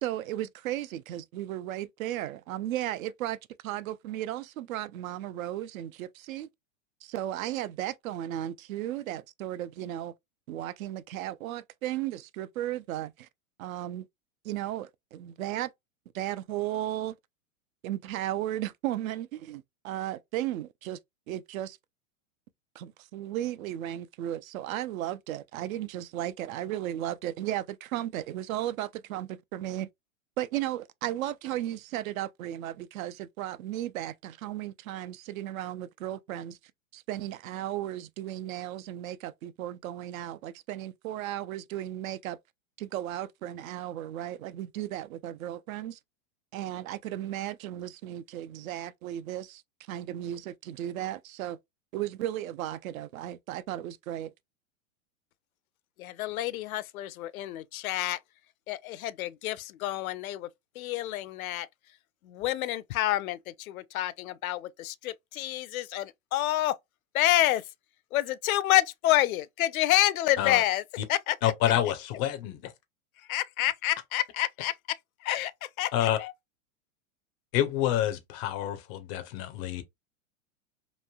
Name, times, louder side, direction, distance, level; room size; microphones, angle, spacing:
voice 1, 0.0-3.4 3.6-6.5 7.0-10.1 10.5-13.3 13.6-14.0 14.4-15.7 16.1-17.1 17.8-21.0 21.3-21.8 22.8-29.9 30.4-36.6 36.9-42.4 42.8-46.0 46.5-49.6 49.9-51.6 51.9-54.3, right 13 dB, 75° right, 0.5 m, -35 dB
voice 2, 56.0-58.2 58.7-60.5 60.8-61.7 62.2-66.8 67.1-67.7 68.1-70.8 71.1-71.5 73.3-76.3, left 14 dB, 85° left, 0.5 m, -28 dB
voice 3, 71.4-72.7 75.9-76.2 77.5-79.8, left 12 dB, 25° left, 0.3 m, -28 dB
3.1 x 2.7 x 2.2 m
supercardioid pair, 140°, 41 cm